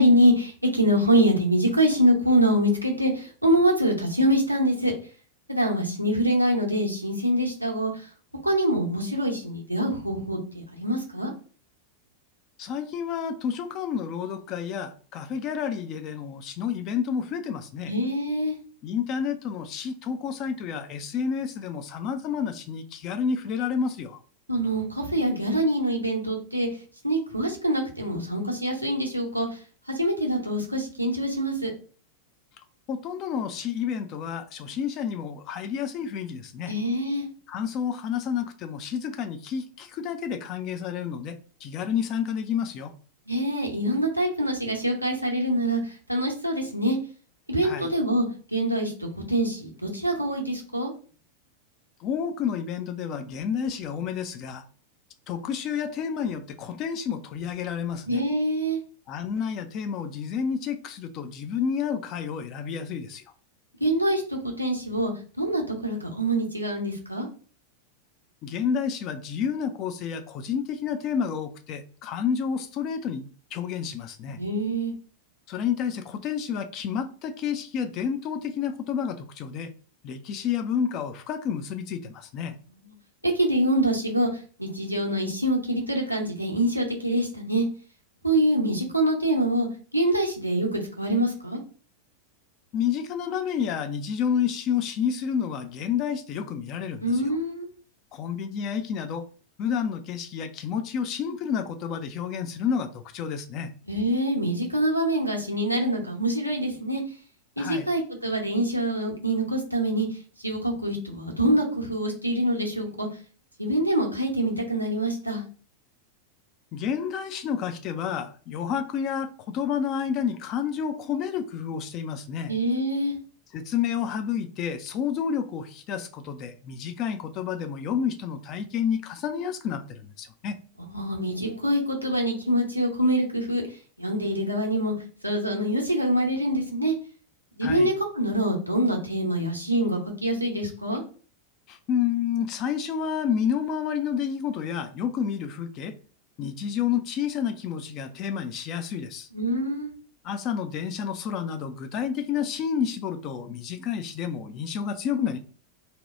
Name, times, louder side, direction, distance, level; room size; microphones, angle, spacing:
voice 1, 0.0-4.9 5.5-8.0 8.4-11.3 17.9-18.6 24.5-26.7 27.0-29.5 29.9-31.7 36.7-37.3 43.3-45.8 46.1-47.0 47.5-48.3 48.5-50.9 58.1-58.8 63.8-65.1 65.4-67.3 74.3-74.9 83.2-84.3 84.6-87.7 88.2-89.7 89.9-91.6 97.0-97.7 103.9-107.0 107.6-110.1 110.4-113.1 113.6-115.4 122.5-123.1 130.8-133.7 134.0-134.9 135.2-136.9 137.6-141.0 149.3-149.9, right 1 dB, 90° right, 0.7 m, -25 dB
voice 2, 12.6-17.9 18.8-24.2 32.9-36.7 37.5-42.9 47.6-47.9 52.0-54.6 55.3-58.2 59.1-63.2 68.4-74.4 75.5-79.7 80.0-82.6 92.7-97.4 98.1-99.3 99.6-103.7 107.6-107.9 116.7-122.5 123.5-130.6 137.6-137.9 141.7-146.0 146.4-149.3 150.2-155.4, left 7 dB, 35° left, 0.4 m, -30 dB
2.8 x 2.2 x 4.0 m
figure-of-eight pair, 90°, 0 cm